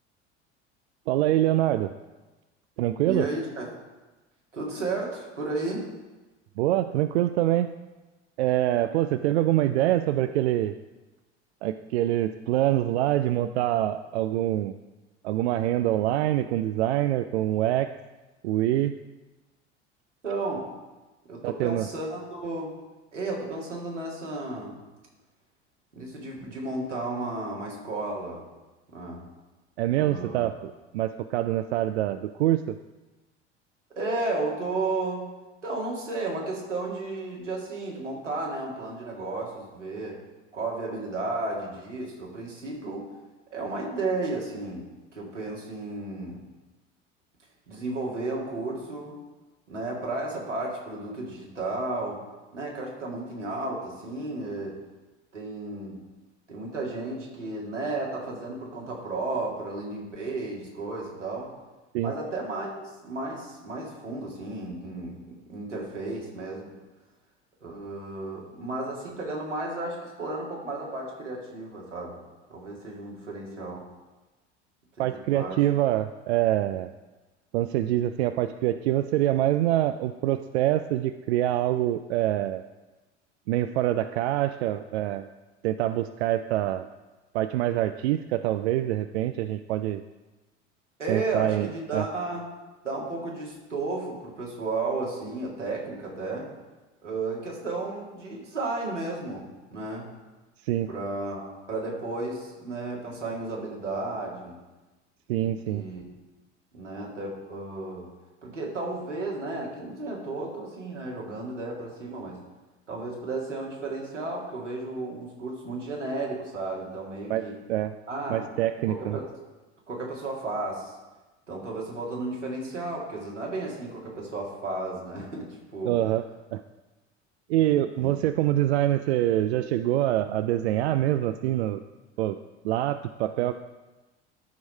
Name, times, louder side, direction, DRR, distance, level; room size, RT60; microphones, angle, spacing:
voice 1, 1.1-1.9 2.8-3.3 6.6-7.7 8.4-10.8 11.6-14.8 15.2-17.9 18.4-18.9 21.4-21.9 29.8-32.8 61.9-62.1 75.0-76.9 77.5-82.6 83.5-85.3 85.6-86.9 87.3-90.0 91.1-92.0 100.6-100.9 105.3-105.8 117.3-118.0 118.3-119.2 125.8-126.3 126.5-126.6 127.5-131.8 132.2-132.4 132.6-133.5, right 13 dB, 65° right, 10 dB, 0.4 m, -25 dB
voice 2, 3.1-3.8 4.5-5.9 20.2-20.7 21.3-22.8 23.1-24.8 25.9-28.4 28.9-29.3 30.0-30.5 34.0-35.3 35.6-40.2 40.5-43.1 43.5-46.4 47.7-49.2 49.7-52.2 52.5-54.7 55.3-56.0 56.5-61.5 62.0-62.7 63.0-66.7 67.6-72.2 72.5-73.9 75.0-75.1 75.3-75.6 91.0-92.5 92.8-96.5 97.0-100.1 100.9-104.6 105.4-106.0 106.7-108.1 108.4-112.4 112.9-117.5 118.1-118.4 118.9-119.3 119.9-121.0 121.5-126.0 128.0-128.1, right 2 dB, 85° right, -3 dB, 2.1 m, -33 dB
12.0 x 4.7 x 5.3 m, 1.1 s
figure-of-eight pair, 70°, 36 cm